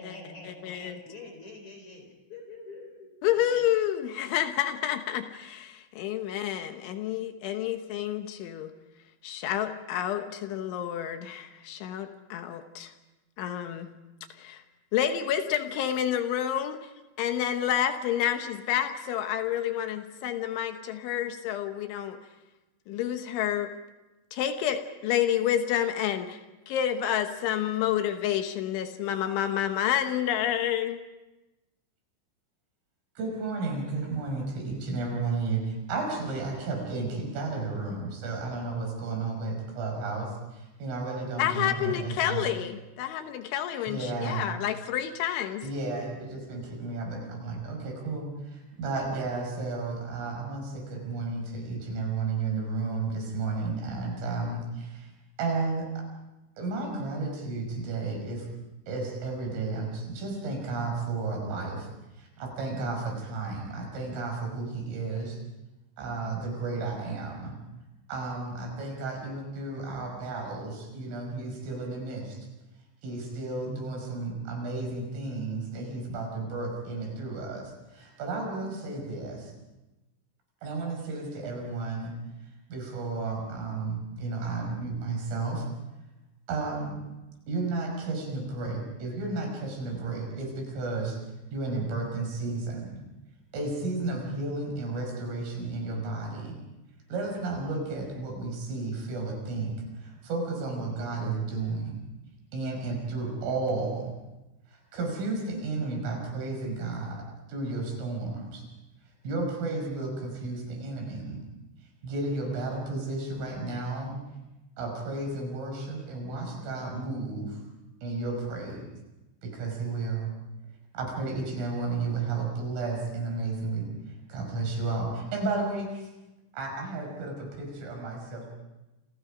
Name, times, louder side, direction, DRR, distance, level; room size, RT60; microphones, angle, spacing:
voice 1, 0.0-3.4, left 3 dB, 40° left, 3 dB, 4.6 m, -46 dB
voice 2, 0.6-1.0 3.2-8.7 9.2-12.9 13.4-14.0 14.3-14.6 14.9-16.9 17.2-22.2 22.9-23.7 24.3-26.4 26.7-31.0 41.4-45.7, left 10 dB, 75° left, 7 dB, 3.4 m, -29 dB
voice 3, 33.2-42.5 43.9-44.4 45.6-55.1 55.4-56.0 56.6-58.5 58.9-61.9 62.2-65.4 66.0-67.6 68.1-72.5 73.0-79.5 80.6-82.1 82.7-85.7 86.5-86.9 87.5-91.2 91.5-93.0 93.5-96.6 97.1-102.0 102.5-104.2 104.7-108.6 109.2-111.4 112.0-114.2 114.8-117.6 118.0-118.9 119.4-120.3 120.9-126.1 126.5-128.5, right 3 dB, 75° right, 2 dB, 7.9 m, -33 dB
28.5 x 28.0 x 5.1 m, 1.0 s
omnidirectional pair, 5.7 m